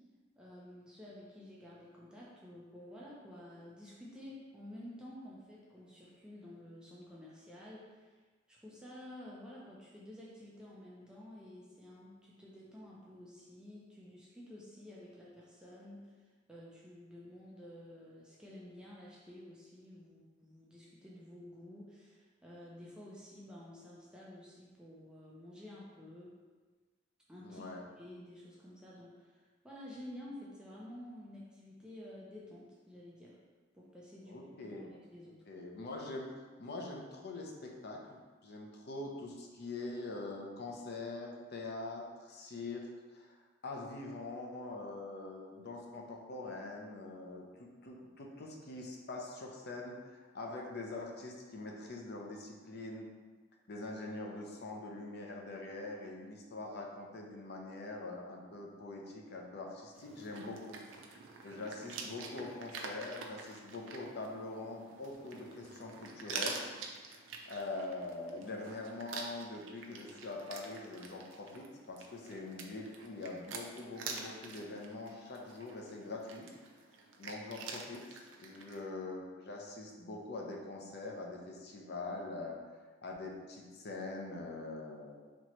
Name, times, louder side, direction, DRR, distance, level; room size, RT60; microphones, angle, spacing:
voice 1, 0.4-8.2 8.5-16.0 16.5-26.3 27.3-27.7 28.0-33.3 33.7-35.4 68.2-68.6, left 1 dB, 5° right, -6 dB, 0.5 m, -51 dB
voice 2, 27.4-27.8 34.3-34.8 35.5-36.3 36.6-38.0 38.4-43.4 43.6-53.1 53.7-61.1 61.4-66.6 67.5-76.5 77.2-82.6 83.0-85.2, left 2 dB, 60° left, 0 dB, 0.6 m, -44 dB
sound 1, 59.9-78.8, right 4 dB, 75° right, 0.5 m, -47 dB
4.3 x 3.0 x 3.0 m, 1.4 s
head